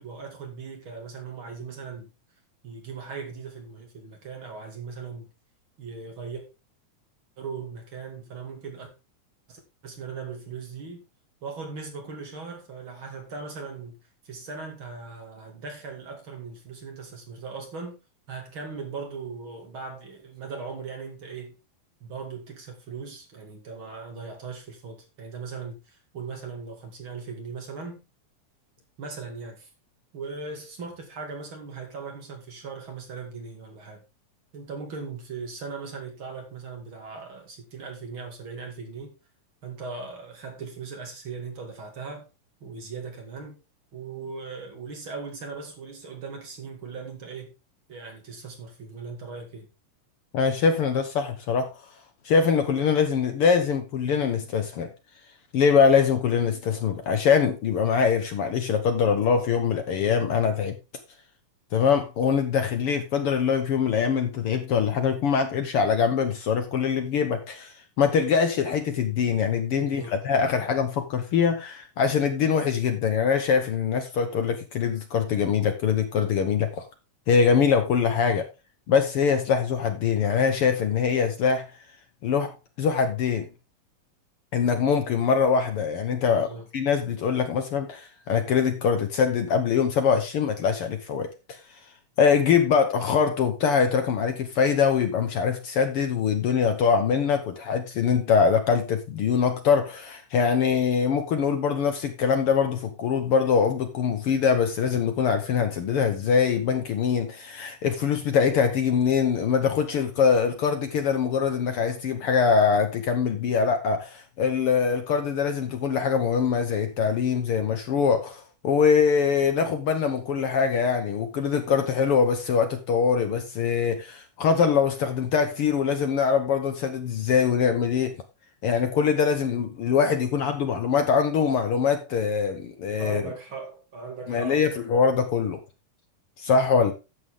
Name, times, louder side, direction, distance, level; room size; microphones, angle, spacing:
voice 1, 0.0-2.1 2.6-5.3 5.8-6.4 7.4-8.9 9.5-11.0 11.4-14.0 14.2-18.0 18.3-21.5 22.0-28.0 29.0-29.7 30.1-34.0 34.5-39.1 39.6-42.3 42.6-43.6 43.9-47.5 47.9-49.7 69.7-70.1 86.2-86.7 133.0-134.8, right 4 dB, 45° right, 2.7 m, -38 dB
voice 2, 50.3-51.7 52.2-54.9 55.5-60.8 61.7-76.9 77.3-78.5 78.9-81.7 82.2-82.5 82.8-83.5 84.5-86.5 86.7-91.6 92.2-128.2 128.6-133.2 134.3-135.6 136.4-136.9, left 6 dB, 65° left, 1.4 m, -23 dB
11.5 x 7.3 x 3.6 m
omnidirectional pair, 3.6 m